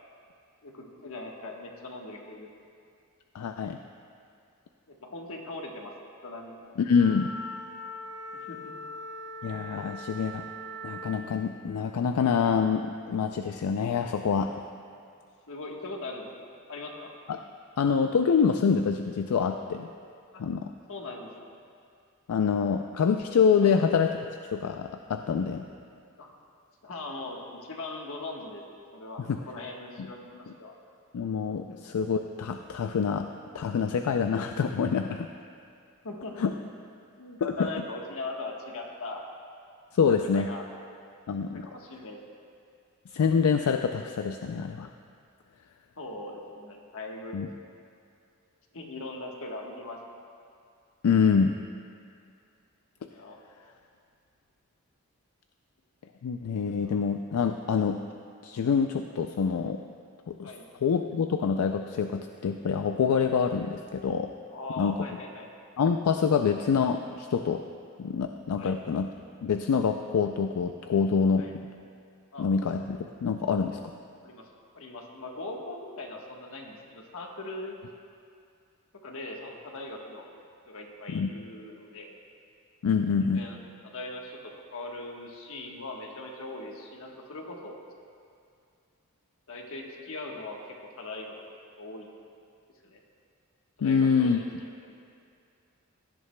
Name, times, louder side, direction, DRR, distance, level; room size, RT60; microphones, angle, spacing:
voice 1, 0.6-2.5 4.9-5.9 6.2-6.7 8.5-8.7 15.5-16.3 16.7-17.1 20.3-20.4 20.9-21.6 23.6-23.8 26.2-26.3 26.8-28.6 28.9-30.7 31.7-31.8 36.0-36.5 37.1-39.2 40.1-40.8 41.5-42.2 46.0-47.4 48.7-50.0 53.1-53.4 56.8-57.0 59.1-59.3 60.4-60.6 64.5-65.5 68.6-68.8 71.4-71.5 72.3-72.5 74.2-74.5 74.7-77.8 79.0-80.3 80.7-82.1 83.3-87.8 89.5-91.4 91.8-92.1 92.8-93.0 93.8-94.4 94.8-95.0, left 2 dB, 65° left, 0 dB, 1.3 m, -40 dB
voice 2, 3.3-3.8 6.8-7.3 9.4-10.4 10.8-14.6 17.3-17.4 17.8-19.9 20.4-20.7 22.3-24.1 24.5-25.6 29.3-29.4 30.0-30.1 31.1-33.3 33.5-35.3 36.4-36.5 37.4-37.7 39.9-40.5 41.3-41.7 43.1-44.9 47.3-47.5 51.0-51.5 56.2-58.0 58.4-59.8 60.3-60.5 60.8-64.3 64.8-65.0 65.8-67.6 68.0-69.1 69.4-71.5 72.4-73.9 81.1-81.3 82.8-83.4 93.8-94.4, left 6 dB, 85° left, 6 dB, 0.4 m, -26 dB
Wind instrument woodwind instrument, 6.9-11.2, equal, 5° left, 2.3 m, -41 dB
16.5 x 11.5 x 2.2 m, 2.4 s
head